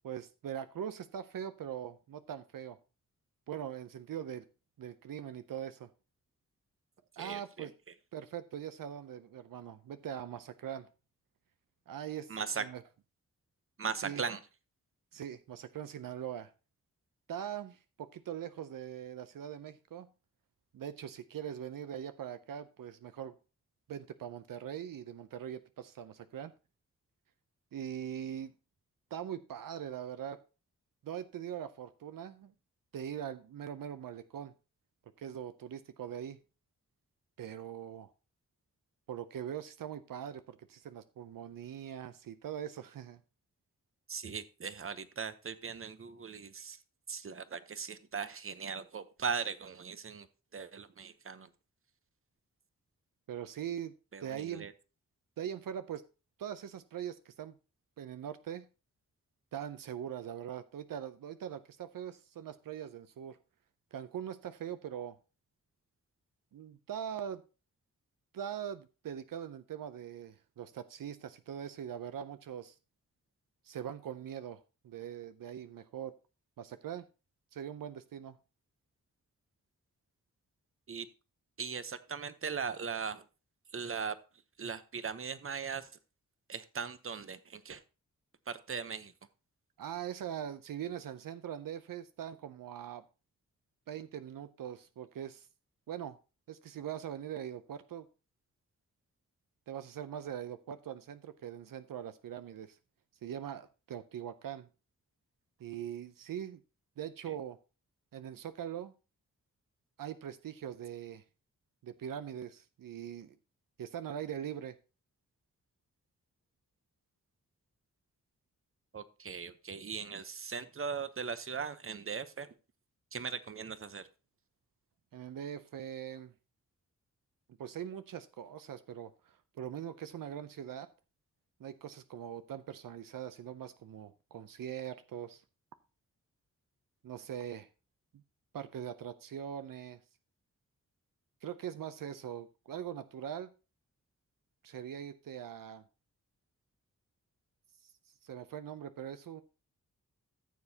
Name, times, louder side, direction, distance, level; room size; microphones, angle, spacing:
voice 1, 0.0-2.8 3.5-4.4 4.8-5.9 7.2-7.7 8.1-10.9 11.9-12.8 14.0-14.2 15.1-16.5 17.3-20.1 20.7-23.3 23.9-26.5 27.7-28.5 29.1-30.4 31.0-32.5 32.9-34.5 35.2-36.4 37.4-38.1 39.1-43.2 53.3-53.9 54.2-54.7 55.4-56.0 56.4-57.5 58.0-58.7 59.5-63.4 63.9-65.2 66.5-67.4 68.3-72.8 73.6-76.1 76.6-77.1 77.5-78.4 89.8-93.0 93.9-95.5 95.9-96.2 96.5-98.1 99.7-102.8 103.2-104.7 105.6-106.6 107.0-107.6 108.1-108.9 110.0-111.2 111.8-113.4 113.8-114.8 125.1-126.3 127.6-130.9 131.6-135.4 137.0-137.7 138.1-138.2 138.5-140.0 141.4-143.5 144.6-145.8 147.8-147.9 148.2-149.4, right 9 dB, 80° right, 0.6 m, -42 dB
voice 2, 7.2-7.7 12.3-12.6 13.8-14.4 44.1-46.8 47.1-50.3 50.5-51.5 54.1-54.7 80.9-81.1 81.6-83.2 83.7-84.2 84.6-85.9 86.5-87.8 88.5-89.1 107.3-107.4 118.9-122.5 123.1-124.1, right 6 dB, 40° right, 0.9 m, -39 dB
14.0 x 6.9 x 2.8 m
cardioid pair, 70°, 33 cm